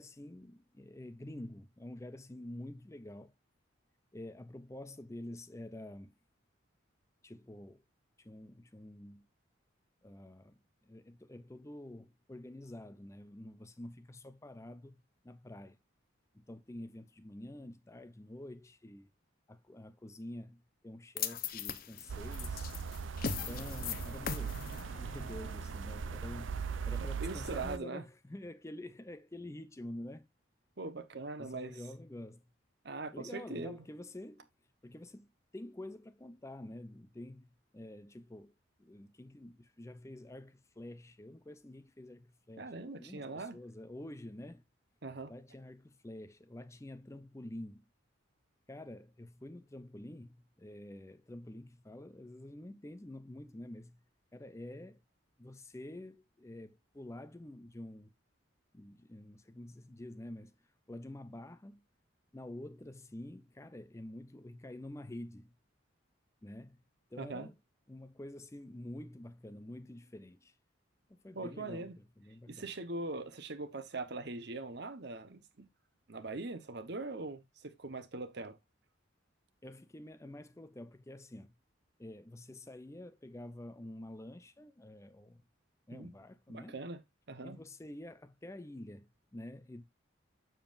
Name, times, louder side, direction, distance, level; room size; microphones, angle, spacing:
voice 1, 0.0-3.3 4.1-6.1 7.2-7.8 8.2-9.3 10.0-15.0 15.2-15.8 16.3-19.1 19.5-22.7 23.3-24.6 25.0-30.3 31.4-32.4 33.1-34.5 34.8-38.5 38.8-44.6 45.3-47.8 48.7-54.0 54.3-55.0 55.4-58.1 58.7-60.5 60.9-61.8 62.3-65.5 66.4-66.8 67.1-67.5 67.9-70.6 71.1-72.7 79.6-81.5 82.0-85.4 85.9-86.8 87.4-89.8, left 1 dB, 15° left, 0.5 m, -48 dB
sound 1, 21.2-27.4, left 7 dB, 45° left, 0.8 m, -41 dB
sound 2, 22.1-27.8, right 6 dB, 75° right, 0.5 m, -39 dB
voice 2, 27.2-28.0 30.8-31.8 32.8-33.8 42.6-43.6 45.0-45.3 67.2-67.5 71.3-71.9 72.5-75.7 76.1-78.6 85.9-86.1 86.5-87.0 87.3-87.6, right 3 dB, 55° right, 1.0 m, -41 dB
7.4 x 6.9 x 2.5 m
head